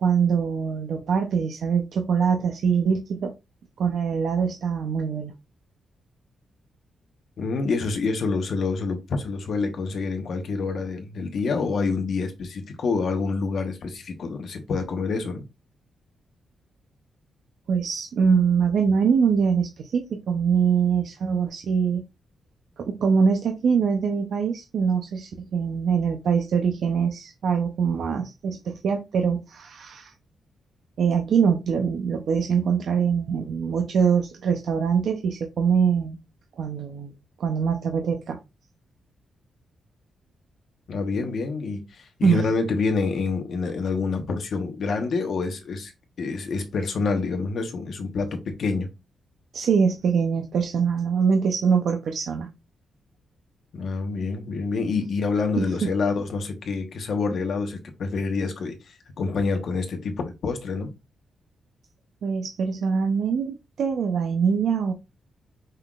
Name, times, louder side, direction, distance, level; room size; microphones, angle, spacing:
voice 1, 0.0-3.3 3.8-5.3 17.7-22.0 22.8-30.1 31.0-36.2 36.6-37.1 37.4-38.4 42.2-42.5 49.5-52.5 55.6-55.9 62.2-64.9, right 6 dB, 65° right, 0.6 m, -23 dB
voice 2, 7.4-15.4 40.9-45.9 46.2-48.9 53.7-60.9, left 4 dB, 55° left, 1.1 m, -27 dB
5.4 x 3.8 x 2.4 m
wide cardioid pair, 155°, 0 cm